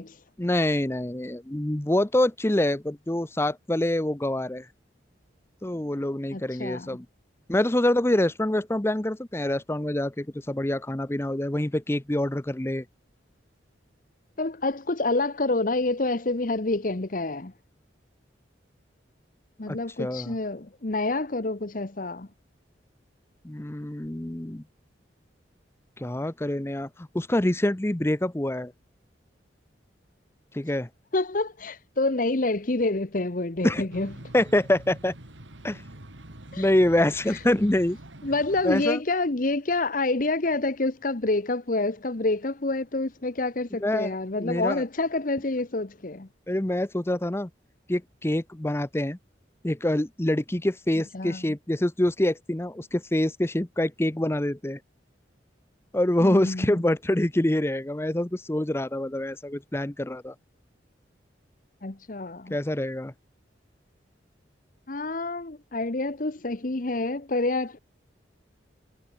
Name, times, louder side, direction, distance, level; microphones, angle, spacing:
voice 1, 0.4-4.7 5.6-7.1 7.5-12.8 19.7-20.4 23.4-24.6 26.0-28.7 30.5-30.9 33.6-33.8 34.3-35.1 35.6-35.8 36.6-38.0 38.6-39.0 43.8-44.8 46.5-47.5 47.9-49.2 49.6-54.8 55.9-60.3 62.5-63.1, left 1 dB, 15° left, 0.7 m, -26 dB
voice 2, 6.3-7.0 14.4-17.5 19.6-22.3 31.1-34.1 36.5-36.7 37.3-37.4 38.2-46.3 51.1-51.4 56.2-56.8 61.8-62.5 64.9-67.8, left 2 dB, 45° left, 1.1 m, -28 dB
sound 1, 33.9-38.9, right 1 dB, 85° right, 2.8 m, -45 dB
head